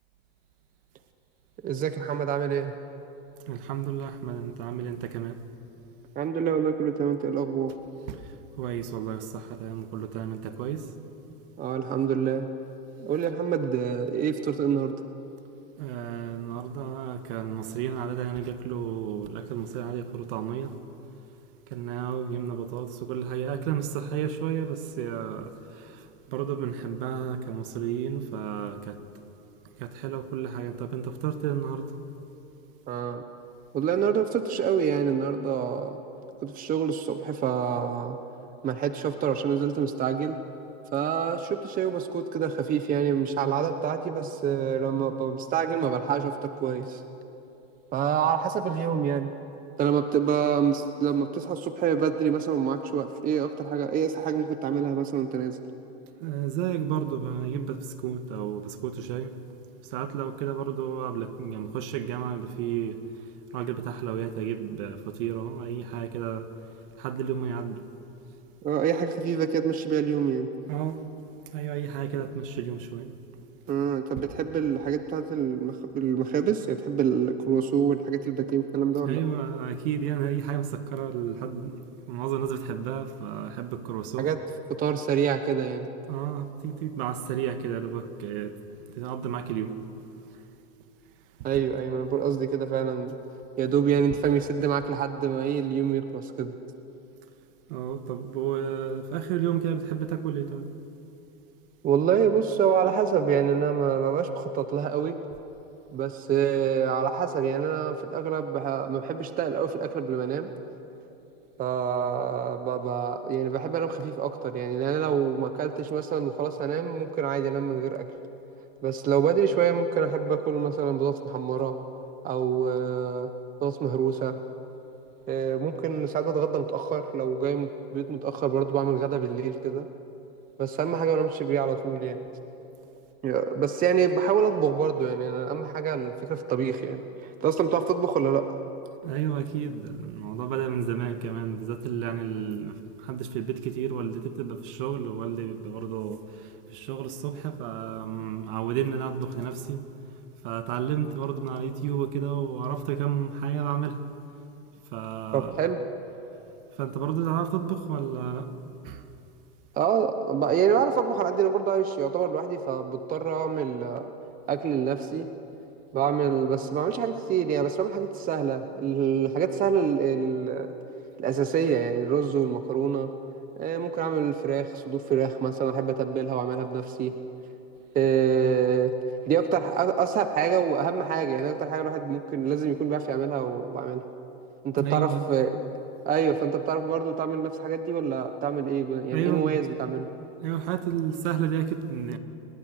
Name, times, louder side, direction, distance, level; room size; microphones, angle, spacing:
voice 1, 1.6-2.7 6.1-7.7 11.6-12.5 13.0-14.9 32.9-33.2 33.7-36.0 36.4-38.2 38.6-40.4 40.9-47.0 47.9-49.3 49.8-55.6 68.6-70.5 73.7-79.2 84.2-84.4 84.8-85.9 91.4-93.1 93.6-96.5 101.8-105.2 105.9-110.5 111.6-118.0 118.8-121.7 122.2-123.3 123.6-124.4 125.3-129.9 130.6-132.2 133.2-138.4 155.3-155.8 159.8-164.1 164.5-165.3 165.9-170.7 171.2-173.1 173.6-177.1 177.9-178.9 179.3-184.0 184.6-185.5 186.0-190.1, right 8 dB, 25° right, 1.1 m, -26 dB
voice 2, 3.5-5.4 8.1-8.3 8.6-10.8 15.8-20.7 21.7-29.0 29.8-31.9 56.2-59.3 59.8-63.0 63.5-66.5 67.0-67.9 70.7-71.0 71.5-73.1 74.2-74.3 79.1-84.3 86.1-88.6 88.9-89.8 93.6-93.7 97.7-100.7 139.0-149.8 150.4-154.0 154.9-155.6 156.8-158.5 158.8-159.0 184.8-185.3 189.1-189.6 190.4-192.2, right 9 dB, 60° right, 1.7 m, -31 dB
29.5 x 21.0 x 6.6 m
supercardioid pair, 125°, 31 cm